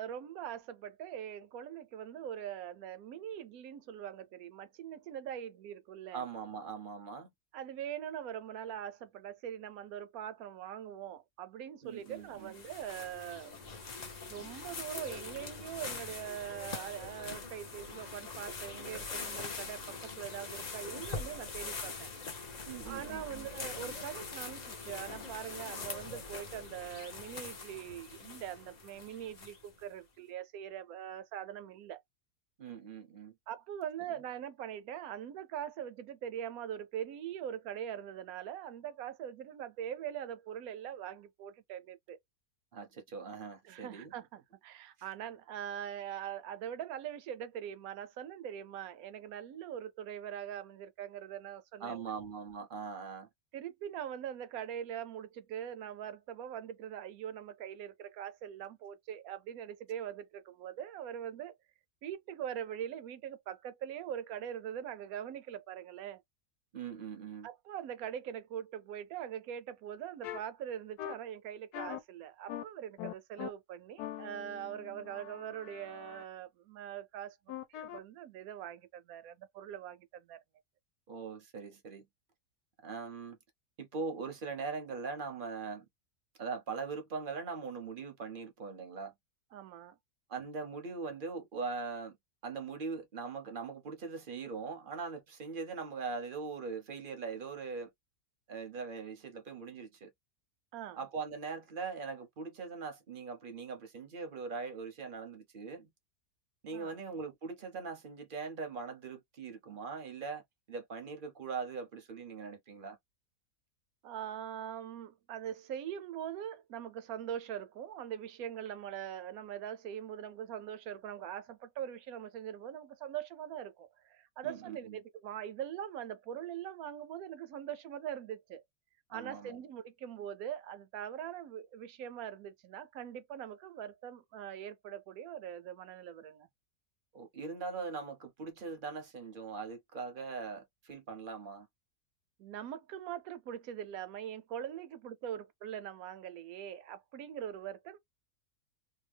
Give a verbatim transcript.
ரொம்ப ஆசைப்பட்டு என் குழந்தைக்கு வந்து ஒரு அந்த மினி இட்லின்னு சொல்லுவாங்க தெரியுமா? சின்ன சின்னதா இட்லி இருக்கும்ல. ஆமாமா, ஆமாமா. அது வேணும்னு அவ ரொம்ப நாளா ஆசைப்பட்டா. சரி நம்ம அந்த ஒரு பாத்திரம் வாங்குவோம் அப்படின்னு ம், சொல்லிட்டு ம், நான் ம். வந்து அ ரொம்ப தூரம் எங்கெங்கேயோ என்னுடைய அ அ கைபேசியில உட்காந்து பார்த்தேன். எங்க இருக்கு இந்த மாரி கடை பக்கத்துல ஏதாவது இருக்கா? எல்லாமே நான் தேடி பார்த்தேன். ம், ம், ஆனா ம். வந்து ஒரு கடை காமிச்சுச்சு. ஆனா பாருங்க அங்க வந்து போயிட்டு அந்த மினி இட்லி இல்ல. அந்த மி மினி இட்லி குக்கர் இருக்கு இல்லையா? செய்யற அ சாதனம் இல்ல. ம், ம், ம். அப்ப வந்து சரி. நான் என்ன பண்ணிட்டேன், அந்த காச வச்சுட்டு தெரியாம அது ஒரு பெரிய ஒரு கடையா இருந்ததுனால, அந்த காச வச்சுட்டு நான் தேவையில்லாத பொருள் எல்லாம் வாங்கி போட்டுட்டேன் நேத்து. அச்சச்சோ! ஆஹ, சரி. ஆனா அ அத விட நல்ல விஷயம் என்ன தெரியுமா? நான் சொன்னேன் தெரியுமா? எனக்கு நல்ல ஒரு துணைவராக அமைஞ்சிருக்காங்கிறத நான் சொன்னேன்ல. ஆமாமாமா. ஆ, ஆ. திருப்பி நான் வந்து அந்த கடையில முடிச்சுட்டு, நான் வருத்தமா வந்துட்டு இருந்தேன். ஐயோ! நம்ம கையில இருக்கிற காசு எல்லாம் போச்சே! அப்படின்னு நினைச்சுட்டே வந்துட்டு இருக்கும்போது, அவரு வந்து வீட்டுக்கு வர வழியில வீட்டுக்கு பக்கத்திலேயே ஒரு கடை இருந்தது. நாங்க கவனிக்கல பாருங்களேன். ம், ம், ம். அப்போ அந்த கடைக்கு என்ன கூட்டு போயிட்டு, அங்க கேட்டபோது அந்த பாத்திரம் இருந்துச்சு. ஆனா என் கையில காசு இல்ல. அப்ப அவரு எனக்கு அத செலவு பண்ணி, அ அவருக்கு அவருக்கு அவருக்கு அவருடைய ம காசு குடுத்து எனக்கு வந்து அந்த இத வாங்கி தந்தாரு. அந்த பொருள வாங்கி தந்தாரு நேத்து. ஓ! சரி, சரி. அம் இப்போ ஒரு சில நேரங்கள்ல நாம அதான் பல விருப்பங்கள நம்ம ஒண்ணு முடிவு பண்ணியிருப்போம் இல்லைங்களா? ஆமா. அந்த முடிவு வந்து அ அந்த முடிவு நமக்கு நமக்கு புடிச்சத செய்றோம். ஆனா, அத செஞ்சது நமக்கு அது ஏதோ ஒரு ஃபெயிலியர்ல ஏதோ ஒரு அ இத விஷயத்துல போய் முடிஞ்சிருச்சு. ஆ. அப்போ அந்த நேரத்துல எனக்கு புடிச்சத நான் ஸ் நீங்க அப்படி நீங்க அப்படி செஞ்சு அப்படி ஒரு ஆய் ஒரு விஷயம் நடந்துருச்சு. ஆ. நீங்க வந்து உங்களுக்கு புடிச்சத நான் செஞ்சுட்டேன்ற மன திருப்தி இருக்குமா? இல்ல இத பண்ணியிருக்க கூடாது அப்படி சொல்லி நீங்க நெனைப்பீங்களா? ஆம். அத செய்யும்போது நமக்கு சந்தோஷம் இருக்கும். அந்த விஷயங்கள் நம்மள நம்ம ஏதாவது செய்யும்போது நமக்கு சந்தோஷம் இருக்கும். நமக்கு ஆசைப்பட்ட ஒரு விஷயம் நம்ம செஞ்சிரும்போது நமக்கு சந்தோஷமா தான் இருக்கும். ம், அதான் ம், சொன்னேன் ம். நேத்துக்கு வா இதெல்லாம் அந்த பொருள் எல்லாம் வாங்கும்போது எனக்கு சந்தோஷமா தான் இருந்துச்சு. ஆனா ஆமாமா. செஞ்சு முடிக்கும்போது, அது தவறான வி விஷயமா இருந்துச்சுன்னா, கண்டிப்பா நமக்கு வருத்தம் அ ஏற்படக்கூடிய ஒரு இது மனநிலை வருங்க. ஓ! இருந்தாலும் அது நமக்கு புடிச்சது தானே செஞ்சோம். அதுக்காக ஃபீல் பண்ணலாமா? நமக்கு மாத்திரம் புடிச்சது இல்லாம, என் குழந்தைக்கு புடிச்ச ஒரு பொருள நான் வாங்கலையே! அப்படிங்கிற ஒரு வருத்தம்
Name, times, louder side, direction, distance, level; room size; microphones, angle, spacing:
voice 1, 0.0-6.2 7.5-13.7 14.0-22.1 22.8-32.0 33.5-42.2 43.6-52.0 53.5-61.6 62.0-66.2 67.4-80.4 89.5-90.0 100.7-101.0 106.7-107.0 114.0-128.6 129.1-136.5 142.4-148.0, right 10 dB, 70° right, 1.0 m, -42 dB
voice 2, 6.1-7.3 11.8-12.5 22.7-23.5 32.6-33.3 42.7-44.1 51.8-53.3 66.7-67.5 81.1-82.1 82.8-83.4 83.8-85.8 86.4-89.1 90.3-92.2 92.4-97.9 98.5-100.1 101.0-105.9 106.6-110.4 110.7-113.0 124.4-125.0 129.1-129.6 137.1-141.7, right 5 dB, 45° right, 0.7 m, -41 dB
sound 1, 12.1-29.8, left 4 dB, 40° left, 0.6 m, -43 dB
sound 2, 70.2-70.4 71.0-71.1 71.7-72.0 72.5-72.6 73.0-73.5 74.0-76.2 77.5-78.0, left 12 dB, 80° left, 1.1 m, -43 dB
2.8 x 2.2 x 3.3 m
omnidirectional pair, 1.7 m